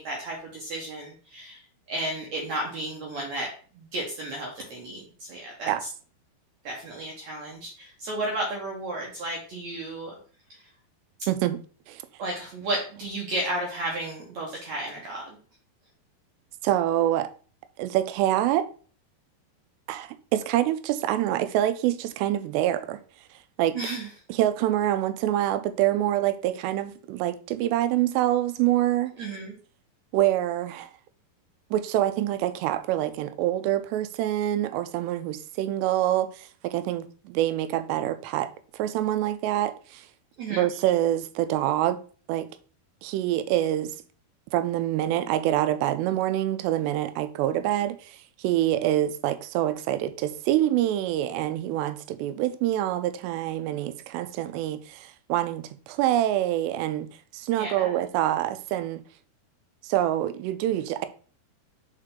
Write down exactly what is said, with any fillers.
that type of decision and it not being the one that gets them the help that they need. So yeah, Yeah. that's definitely a challenge. So what about the rewards? Like, do you like what do you get out of having both a cat and a dog? So the cat is kind of just, I don't know, I feel like he's just kind of there. Like he'll come around once in a while, but they're more like they kind of like to be by themselves more, Mhm. where which so I think like a cat for like an older person or someone who's single, like I think they make a better pet for someone like that Mhm. versus the dog. Like he is from the minute I get out of bed in the morning till the minute I go to bed, he is like so excited to see me and he wants to be with me all the time and he's constantly wanting to play and snuggle Yeah. with us and so you do you just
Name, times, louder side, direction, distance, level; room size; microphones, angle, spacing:
voice 1, 0.0-1.6 1.9-3.5 3.8-5.9 6.6-10.1 12.2-15.4 23.7-24.1 29.2-29.5 40.4-40.7 57.6-57.9, right 1 dB, 75° right, 1.7 m, -33 dB
voice 2, 11.3-11.6 11.9-12.0 16.6-17.3 17.8-18.7 19.9-23.0 23.6-23.8 24.3-29.1 30.1-30.9 31.7-40.1 40.5-42.0 42.3-42.5 43.0-43.9 44.5-59.0 59.8-61.1, right 13 dB, 90° right, 2.8 m, -26 dB
6.5 x 4.4 x 3.7 m
omnidirectional pair, 4.8 m